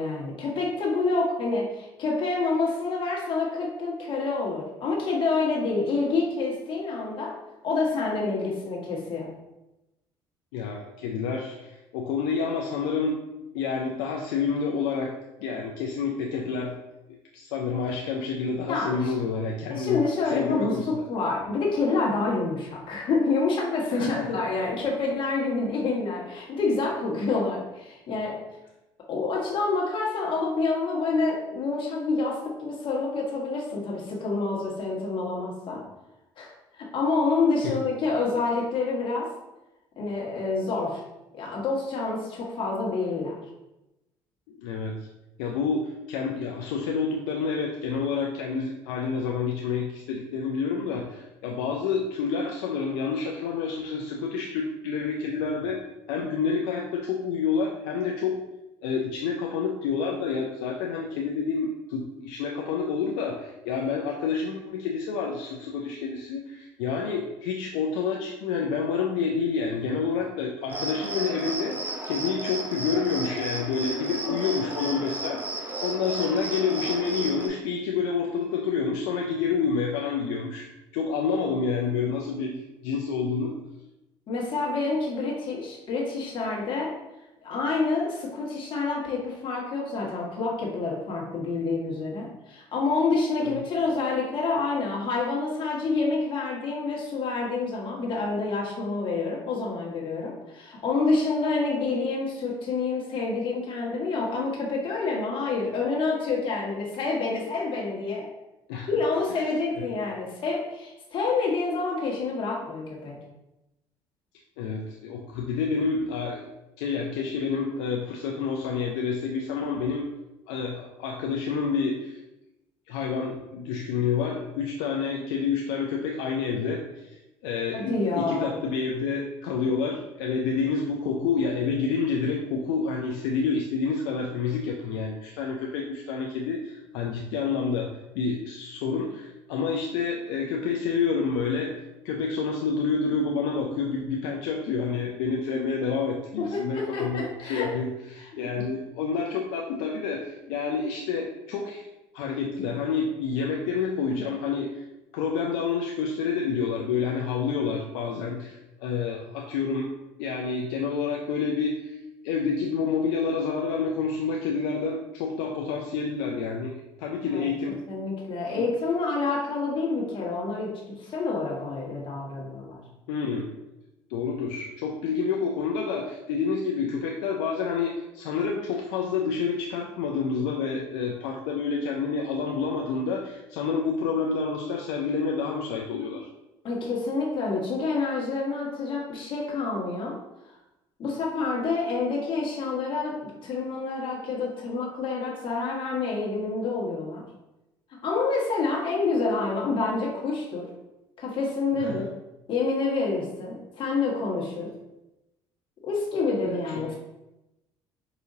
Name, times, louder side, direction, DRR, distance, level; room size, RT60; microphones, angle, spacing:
voice 1, 0.0-7.3 7.6-9.3 18.7-19.1 19.7-28.4 29.1-35.8 36.4-39.3 40.0-41.0 41.3-43.4 74.3-74.4 84.3-86.9 87.4-108.3 108.9-113.2 127.7-128.5 146.4-147.7 167.3-167.5 167.9-172.8 186.6-190.2 191.0-197.2 198.0-200.7 201.2-202.1 202.5-204.7 205.8-206.9, left 3 dB, 55° left, -3 dB, 1.3 m, -28 dB
voice 2, 10.5-13.2 13.5-15.1 15.4-16.8 17.1-20.9 23.9-24.3 37.6-37.7 44.6-45.0 45.4-55.8 56.1-58.4 58.8-80.7 80.9-83.5 93.4-93.5 108.7-108.9 109.7-109.9 114.6-116.5 116.8-120.1 120.5-122.2 122.9-127.2 127.4-137.9 138.1-141.7 142.0-151.8 152.1-154.8 155.1-159.9 160.2-162.0 162.2-167.8 168.5-168.7 173.1-173.5 174.1-186.3 201.7-202.0 206.8-206.9, left 5 dB, 85° left, 0 dB, 0.4 m, -28 dB
Cricket, 70.7-77.5, right 2 dB, 15° right, 0.7 m, -33 dB
4.9 x 2.7 x 2.7 m, 0.95 s
supercardioid pair, 70°, 10 cm